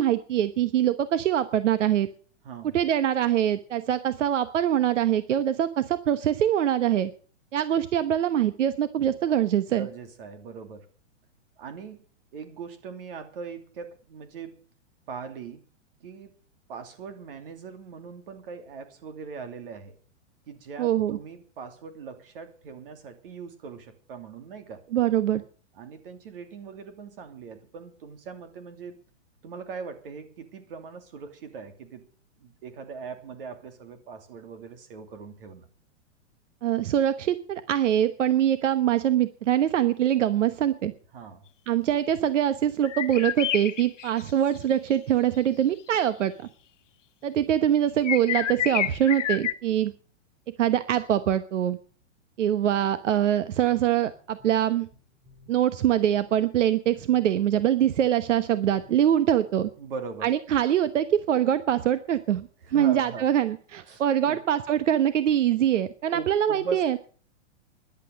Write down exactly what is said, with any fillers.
माहिती आहे ती ही लोकं कशी वापरणार आहेत, हां. कुठे देणार आहेत, त्याचा कसा वापर होणार आहे किंवा त्याचं कसं प्रोसेसिंग होणार आहे, या गोष्टी आपल्याला माहिती असणं खूप जास्त गरजेचं आहे. गरजेचं आहे. बरोबर. आणि एक गोष्ट मी आता इतक्यात म्हणजे पाहिली, की पासवर्ड मॅनेजर म्हणून पण काही ॲप्स वगैरे आलेले आहे, की ज्यात हो, हो. तुम्ही पासवर्ड लक्षात ठेवण्यासाठी यूज करू शकता म्हणून नाही का? बरोबर. आणि त्यांची रेटिंग वगैरे पण चांगली आहे. पण तुमच्या मते म्हणजे तुम्हाला काय वाटतं हे किती प्रमाणात सुरक्षित आहे? की ते एखाद्या ॲपमध्ये आपले सर्व पासवर्ड वगैरे सेव्ह करून ठेवणं? अ, सुरक्षित तर आहे, पण मी एका माझ्या मित्राने सांगितलेली गंमत सांगते. हां. आमच्या इथे सगळे असेच लोकं बोलत होते, की पासवर्ड सुरक्षित ठेवण्यासाठी तुम्ही काय वापरता? तर तिथे तुम्ही जसे बोललात तसे ऑप्शन होते, की एखादा ॲप वापरतो किंवा अ, सरळ-सरळ आपल्या नोट्समध्ये आपण प्लेन टेक्स्टमध्ये म्हणजे आपल्याला दिसेल अशा शब्दात लिहून ठेवतो बरोबर. आणि खाली होतं, की फॉरगॉट पासवर्ड करतो. हां, म्हणजे आता हां. बघा ना, फॉरगॉट पासवर्ड करणं किती ईझी आहे. कारण खूप आपल्याला माहिती खूपच आहे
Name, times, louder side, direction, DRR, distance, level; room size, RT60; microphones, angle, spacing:
voice 1, 0.0-2.1 2.7-7.1 7.5-9.9 20.8-21.2 24.9-25.4 36.6-40.9 41.7-46.5 47.2-49.9 50.6-51.8 52.4-54.9 55.5-59.7 60.2-67.0, right 10 dB, 75° right, 12 dB, 1.1 m, -24 dB
voice 2, 9.8-10.9 11.6-12.0 12.3-14.6 15.1-15.6 16.0-16.3 16.7-20.0 20.5-24.8 25.7-29.0 29.4-32.1 32.4-35.7 41.1-41.5 59.8-60.3 62.6-63.3 63.8-64.4 66.1-67.0, right 5 dB, 45° right, 7 dB, 2.8 m, -40 dB
sound 1, 42.8-44.6 45.9-46.0 48.0-49.5, left 11 dB, 80° left, 1.2 m, -29 dB
sound 2, 53.2-60.1, left 2 dB, 25° right, 4.1 m, -58 dB
14.0 x 11.0 x 6.4 m, 0.43 s
hypercardioid pair, 175°, 37 cm